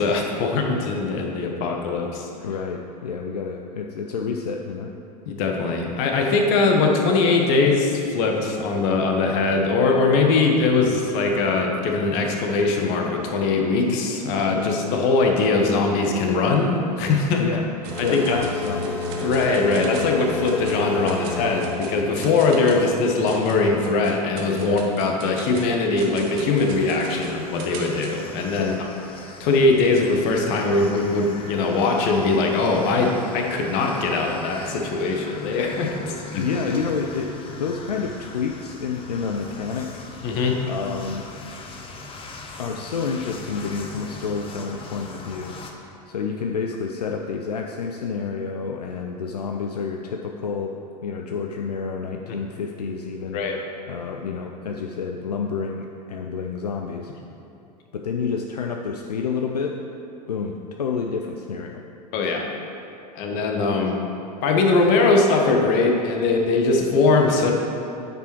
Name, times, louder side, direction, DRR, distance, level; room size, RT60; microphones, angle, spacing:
voice 1, 0.0-2.3 5.3-17.4 18.0-18.4 19.2-28.7 29.4-36.5 40.2-40.6 52.3-52.4 53.3-53.6 62.1-62.5 63.1-64.0 64.4-67.5, left 3 dB, 50° left, 2 dB, 1.2 m, -21 dB
voice 2, 2.4-4.9 14.5-14.7 17.4-17.7 18.0-19.3 24.6-24.8 28.6-28.8 36.3-40.1 40.6-41.3 42.6-45.6 46.1-50.7 51.0-53.4 53.9-57.1 57.9-59.8 60.3-61.9, left 5 dB, 75° left, 2 dB, 0.5 m, -29 dB
sound 1, 17.8-20.2 20.4-20.8 21.1-28.1, right 4 dB, 45° right, 1.2 m, -38 dB
sound 2, 17.9-21.7, left 3 dB, 10° left, 1.6 m, -30 dB
sound 3, 25.9-45.7, left 3 dB, 25° left, 0.8 m, -40 dB
9.3 x 5.2 x 4.5 m, 2.8 s
figure-of-eight pair, 85°, 20 cm